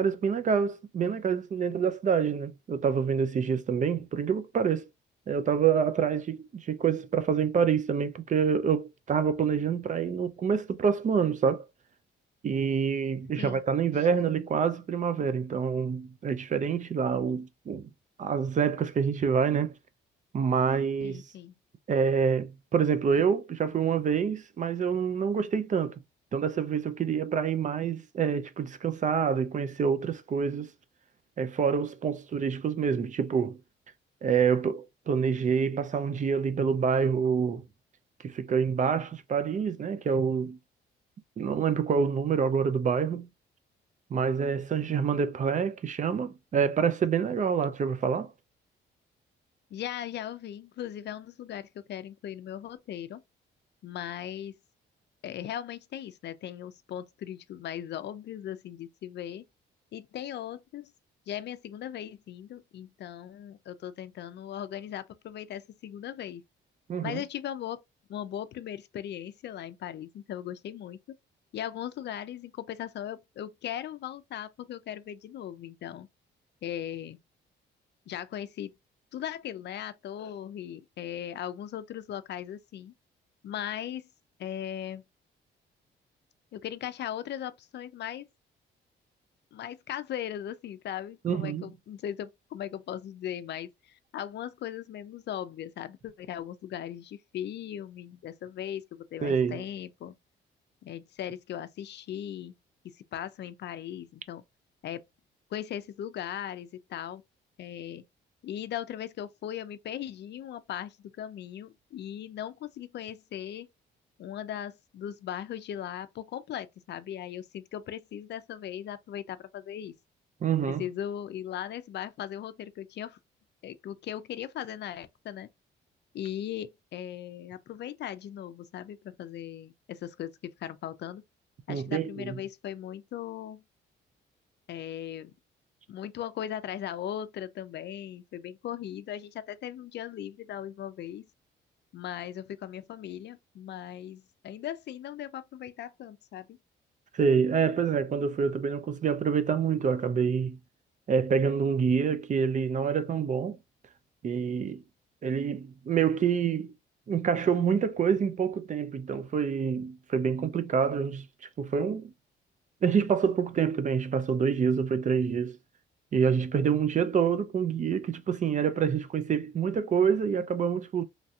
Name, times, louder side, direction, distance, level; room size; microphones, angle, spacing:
voice 1, 0.0-4.9 5.3-11.6 12.4-17.9 18.2-19.7 20.3-21.2 21.9-26.0 26.3-30.7 31.4-33.6 34.2-37.6 38.2-40.6 41.4-43.3 44.1-48.3 66.9-67.2 91.2-91.7 99.2-99.6 120.4-120.8 131.7-132.4 147.1-150.6 151.1-153.6 154.2-154.8 155.2-156.7 157.1-161.3 161.6-162.1 162.8-165.6 166.1-171.0, right 6 dB, 40° right, 0.4 m, -27 dB
voice 2, 21.0-21.5 49.7-53.2 53.8-54.5 55.2-59.5 59.9-60.9 61.3-66.4 67.0-67.8 68.1-71.0 71.5-76.1 76.6-77.2 78.1-78.7 79.1-82.9 83.4-84.0 84.4-85.0 86.5-88.3 89.5-100.1 100.8-102.5 102.9-104.4 104.8-105.0 105.5-107.2 107.6-108.0 108.4-113.7 114.2-119.9 120.8-123.2 123.6-125.5 126.1-131.2 131.7-133.6 134.7-135.3 135.9-141.3 141.9-146.6, left 10 dB, 60° left, 0.4 m, -38 dB
3.2 x 2.6 x 2.3 m
cardioid pair, 90°, 20 cm